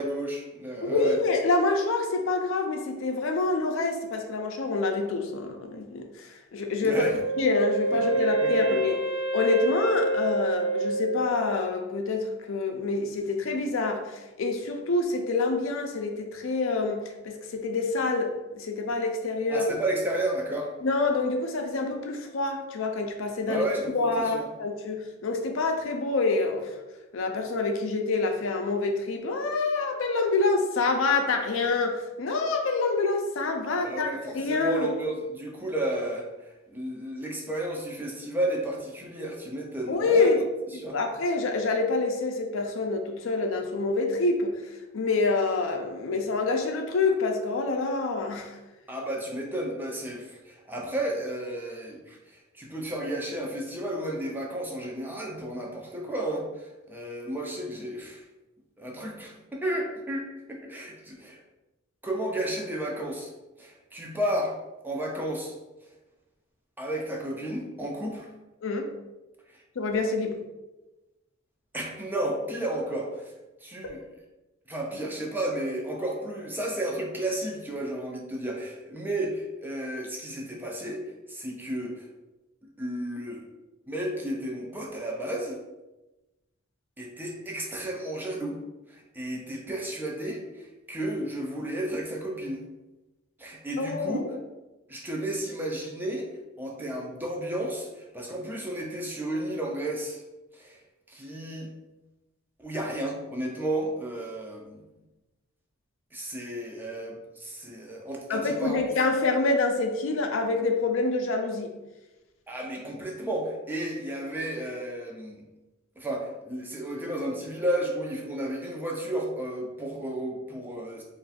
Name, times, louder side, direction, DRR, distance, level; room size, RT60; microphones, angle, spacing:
voice 1, 0.0-1.2 6.8-7.1 7.9-8.8 19.5-20.7 23.5-24.5 33.7-36.3 36.7-41.0 48.9-58.2 58.8-61.4 62.0-63.3 63.6-64.6 64.8-65.5 66.8-68.3 71.7-73.3 73.6-74.0 74.7-82.1 82.8-83.4 83.9-85.6 87.0-88.6 88.9-92.6 93.4-94.3 94.9-96.3 96.6-100.2 100.5-100.8 101.1-101.7 102.6-104.8 106.1-108.8 112.5-115.4 116.0-121.0, right 1 dB, 10° right, -1 dB, 0.5 m, -32 dB
voice 2, 0.8-7.1 7.4-9.0 9.3-19.7 20.8-23.7 23.9-26.7 27.1-34.1 34.3-34.9 39.9-40.4 40.9-44.5 44.9-48.5 68.6-68.9 69.8-70.4 93.8-94.3 108.3-111.7, left 3 dB, 75° left, 4 dB, 0.5 m, -27 dB
Wind instrument woodwind instrument, 6.9-11.8, right 2 dB, 35° right, 1.1 m, -28 dB
2.5 x 2.3 x 4.0 m, 1.1 s
head